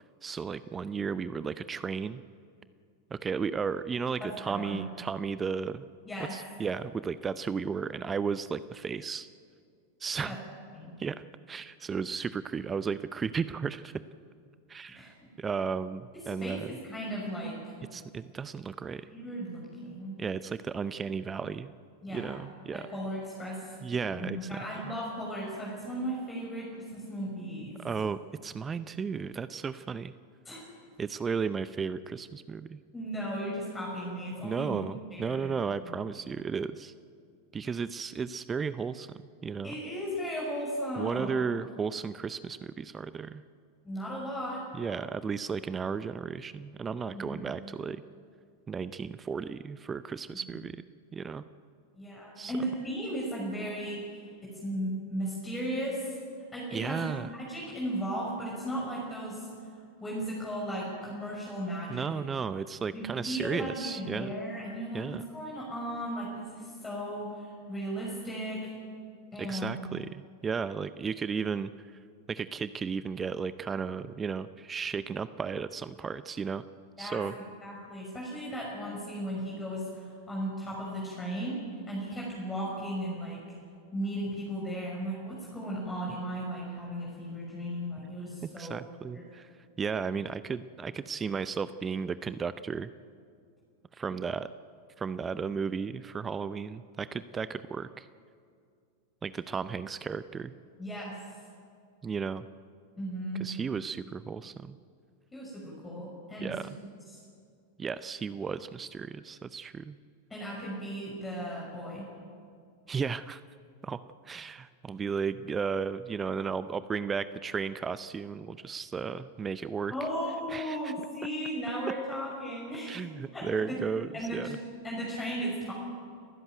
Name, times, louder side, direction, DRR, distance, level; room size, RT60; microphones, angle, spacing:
voice 1, 0.2-2.2 3.1-5.9 6.3-9.3 10.0-10.4 11.0-14.0 14.7-16.7 17.9-19.1 20.2-21.7 22.1-22.9 23.8-24.6 24.8-24.9 27.8-30.1 31.0-32.8 34.4-36.9 37.5-39.1 39.4-39.7 41.0-43.4 44.7-48.0 48.7-50.8 51.1-51.4 52.4-52.5 56.7-57.3 61.9-64.3 64.9-65.2 69.4-71.9 72.3-76.7 77.0-77.3 88.6-89.5 89.8-92.9 93.9-94.5 95.0-98.1 99.2-100.5 102.0-102.5 103.4-104.8 106.4-106.8 107.8-110.0 112.9-113.4 113.8-114.0 114.2-119.9 120.5-120.9 122.9-124.6, right 6 dB, 20° right, 14 dB, 0.6 m, -34 dB
voice 2, 4.2-4.8 6.1-6.3 10.2-10.4 10.7-10.9 14.9-15.3 16.1-17.6 19.1-20.2 22.0-22.3 22.7-23.7 24.2-27.8 30.4-30.6 32.9-34.8 35.1-35.3 35.8-36.0 39.6-41.3 43.8-44.6 47.1-47.5 51.9-56.2 56.5-57.1 57.4-59.5 60.0-62.2 62.9-68.7 69.3-69.9 77.0-77.2 77.6-81.6 81.9-83.4 83.9-88.9 89.1-89.2 100.8-101.2 103.0-103.4 105.3-106.6 107.1-107.2 110.3-112.1 119.9-123.0 123.3-123.8 124.1-124.5 124.8-125.7, equal, 15° left, -4 dB, 5.9 m, -36 dB
30.0 x 13.5 x 9.3 m, 2.3 s
figure-of-eight pair, 90°, 0 cm